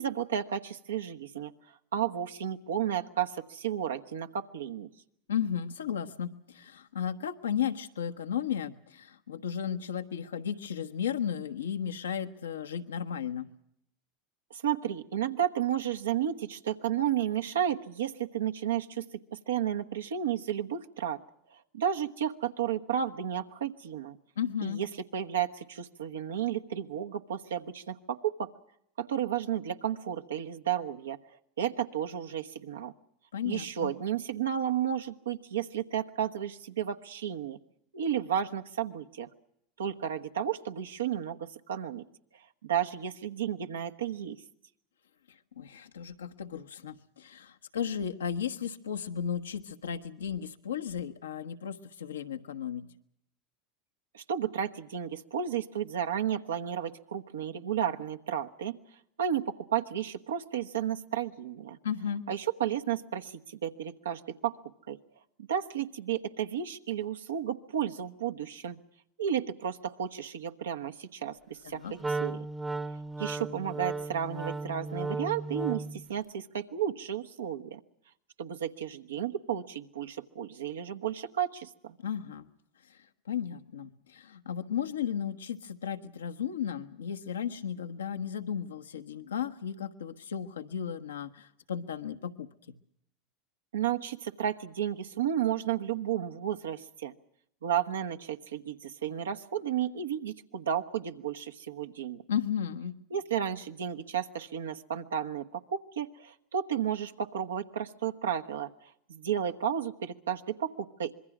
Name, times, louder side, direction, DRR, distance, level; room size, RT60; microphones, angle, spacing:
voice 1, 0.0-1.5 1.9-4.9 14.5-19.0 19.3-21.2 21.5-24.2 24.6-24.9 25.1-28.5 29.0-31.2 31.6-32.9 33.4-37.6 37.9-39.3 39.8-42.1 42.6-44.4 54.1-58.8 59.2-61.8 62.3-64.6 64.9-65.0 65.4-68.8 69.2-72.4 73.2-77.8 78.4-82.0 93.7-97.1 97.6-102.2 103.1-108.7 109.1-111.2, right 9 dB, 85° right, 5 dB, 1.2 m, -32 dB
voice 2, 5.3-13.5 24.4-24.8 33.3-33.9 45.6-52.9 61.8-62.2 71.6-71.9 82.0-82.4 82.9-83.0 83.3-92.5 102.3-103.0, left 8 dB, 85° left, 9 dB, 1.2 m, -34 dB
Wind instrument woodwind instrument, 72.0-76.1, right 3 dB, 15° right, 0.9 m, -35 dB
26.0 x 22.0 x 6.1 m, 0.76 s
hypercardioid pair, 90°, 0 cm